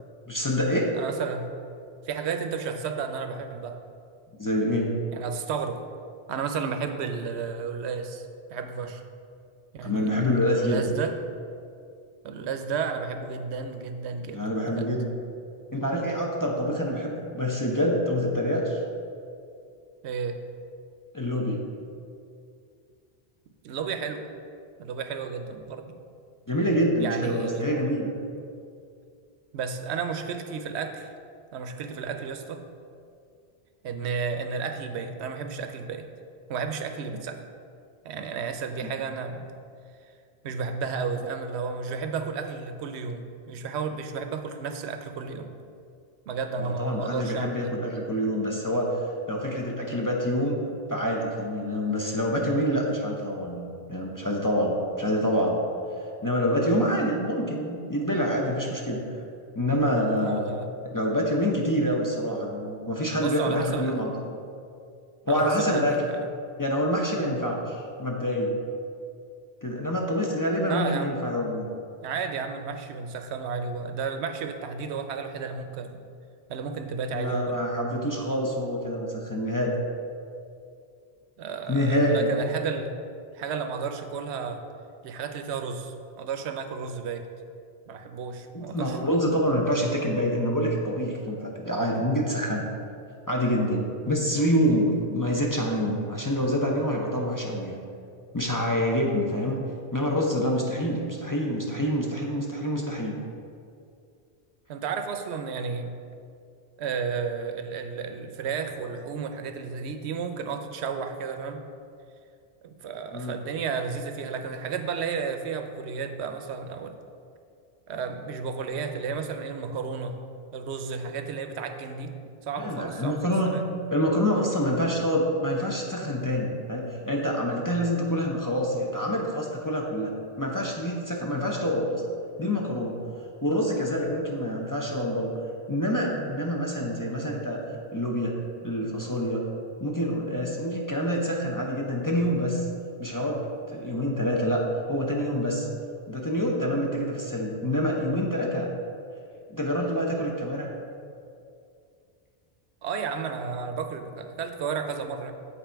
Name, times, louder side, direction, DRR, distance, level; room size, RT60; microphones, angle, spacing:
voice 1, 0.3-1.0 4.4-4.9 9.8-10.8 14.3-15.1 15.7-18.8 21.1-21.6 26.5-28.1 38.8-38.9 46.6-49.0 49.3-50.6 50.9-55.7 56.2-59.0 59.6-60.5 60.9-64.1 65.3-65.9 66.6-68.6 69.6-71.7 77.1-79.7 81.7-82.3 88.5-92.7 93.3-97.8 98.3-99.6 99.9-103.1 113.1-113.3 122.6-123.6 123.9-130.1 130.4-132.0 132.4-133.0 133.4-135.3 135.7-137.6 137.9-139.4 139.8-142.7 143.0-144.6 144.9-145.7 146.1-148.7 149.5-150.7, equal, 25° left, -2 dB, 0.6 m, -26 dB
voice 2, 1.0-1.5 2.0-3.8 5.1-5.8 6.3-9.0 9.7-10.2 10.5-11.1 12.2-14.9 20.0-20.4 23.6-24.3 24.8-25.9 27.0-27.7 29.5-31.1 31.5-32.6 33.8-36.1 36.5-37.4 38.0-39.5 40.4-45.5 46.3-47.8 60.2-60.7 63.2-64.0 65.3-66.3 70.6-71.1 72.0-76.0 76.5-77.6 81.4-82.9 83.3-84.6 85.0-87.3 87.9-89.0 99.5-99.6 104.7-105.9 106.8-111.6 112.6-117.0 117.9-120.2 120.5-122.1 122.4-123.6 152.8-155.3, right 5 dB, 85° right, 7 dB, 0.9 m, -32 dB
8.0 x 4.1 x 4.5 m, 2.4 s
omnidirectional pair, 1.1 m